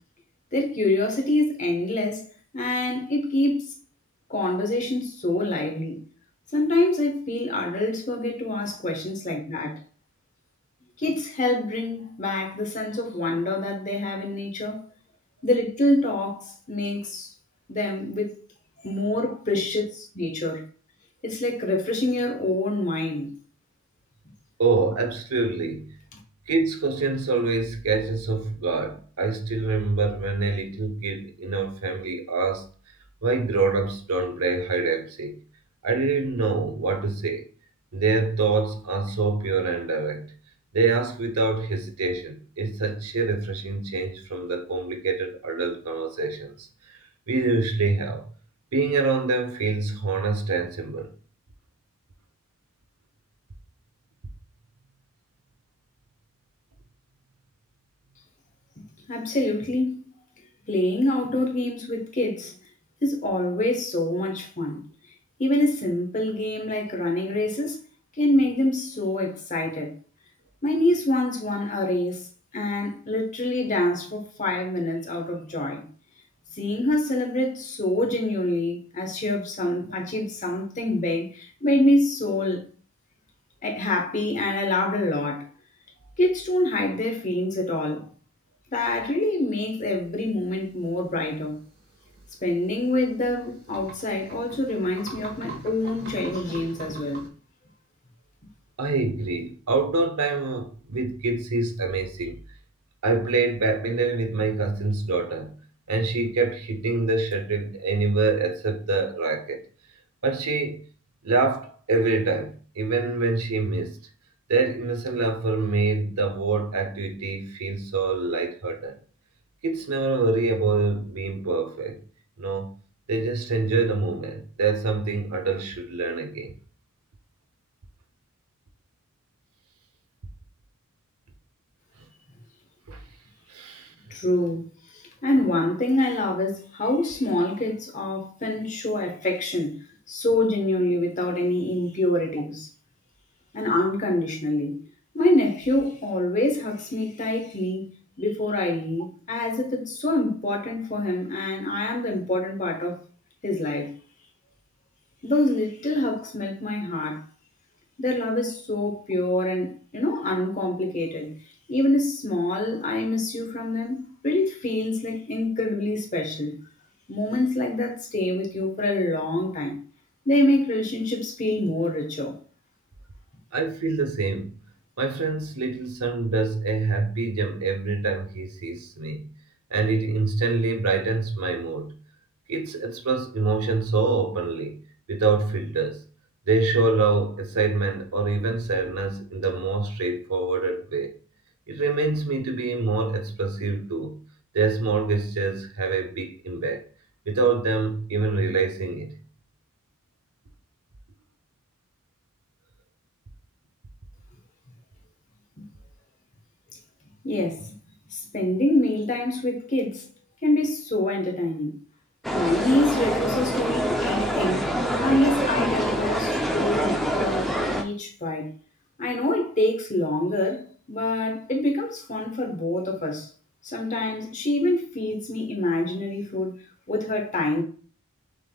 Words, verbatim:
Their curiosity is endless and it keeps conversations so lively. Sometimes I feel adults forget to ask questions like that. Kids help bring back the sense of wonder that they have in nature. The little talks makes them with more precious nature. It's like refreshing your own mind. Oh, absolutely. Kids' questions always catch us off guard. I still remember when a little kid in our family asked why grown ups don't play hide and seek. I didn't know what to say. Their thoughts are so pure and direct. They ask without hesitation. It's such a refreshing change from the complicated adult conversations we usually have. Being around them feels honest and simple. Absolutely. Playing outdoor games with kids is always so much fun. Even a simple game like running races can make them so excited. My niece once won a race and literally danced for five minutes out of joy. Seeing her celebrate so genuinely as she have some, achieved something big made me so like, happy and I laughed a lot. Kids don't hide their feelings at all. That really makes every moment more brighter. Spending with them outside also reminds me of my own childhood games as well. I agree. Outdoor time with kids is amazing. I played badminton with my cousin's daughter, and she kept hitting the shuttle anywhere except the racket. But she laughed every time, even when she missed. That innocent laughter made the whole activity feel so lighthearted. Kids never worry about being perfect. No, they just enjoy the moment. That's something adults should learn again. True. And one thing I love is how small kids often show affection so genuinely without any impurities and unconditionally. My nephew always hugs me tightly before I leave, as if it's so important for him and I am the important part of his life. Those little hugs melt my heart. Their love is so pure and you know uncomplicated. Even a small I miss you from them really feels like incredibly special. Moments like that stay with you for a long time. They make relationships feel more richer. I feel the same. My friend's little son does a happy jump every time he sees me, and it instantly brightens my mood. Kids express emotion so openly, without filters. They show love, excitement, or even sadness in the most straightforward way. It reminds me to be more expressive too. Their small gestures have a big impact, without them even realizing it. Yes, spending meal times with kids can be so entertaining. My niece refuses to eat anything unless I tell her to spoon each bite. I know it takes longer, but it becomes fun for both of us. Sometimes she even feeds me imaginary food with her tiny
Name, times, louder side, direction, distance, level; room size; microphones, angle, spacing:
voice 1, 0.5-2.3 2.5-3.7 4.3-6.0 6.5-9.8 11.0-14.9 15.4-17.3 17.7-18.4 18.8-20.7 21.2-23.3 59.1-60.1 60.7-62.5 63.0-64.8 65.4-67.8 68.2-69.9 70.6-72.2 72.5-75.8 76.6-82.6 83.6-85.5 86.2-88.1 88.7-91.6 92.4-97.2 134.1-134.7 134.9-139.8 140.1-142.7 143.5-144.7 145.1-147.9 148.2-153.0 153.4-153.9 155.2-157.2 158.0-161.3 161.7-166.5 167.1-169.8 170.2-172.4 205.6-205.7 207.2-207.7 208.1-210.1 210.4-211.7 212.3-214.7 215.0-218.5 219.0-220.6 220.9-223.3 223.6-226.6 226.9-227.6, left 1 dB, 35° left, 1.0 m, -25 dB
voice 2, 24.6-25.9 26.5-32.6 33.2-35.4 35.8-37.4 37.9-40.3 40.7-47.0 47.3-48.2 48.7-51.1 98.8-102.4 103.0-105.6 105.9-109.6 110.2-110.8 111.2-114.0 114.5-118.9 119.6-122.0 122.4-122.7 123.1-126.5 132.9-133.0 133.5-133.9 173.5-174.5 175.0-179.3 179.7-182.0 182.5-184.8 185.1-186.0 186.5-191.1 191.7-194.2 194.5-196.8 197.3-199.2, right 3 dB, 85° right, 0.8 m, -25 dB
sound 1, 90.0-90.1 91.4-91.5 91.8-97.3, right 2 dB, 45° right, 1.2 m, -41 dB
sound 2, 212.2-217.8, equal, ahead, 0.5 m, -26 dB
6.3 x 3.5 x 2.3 m
head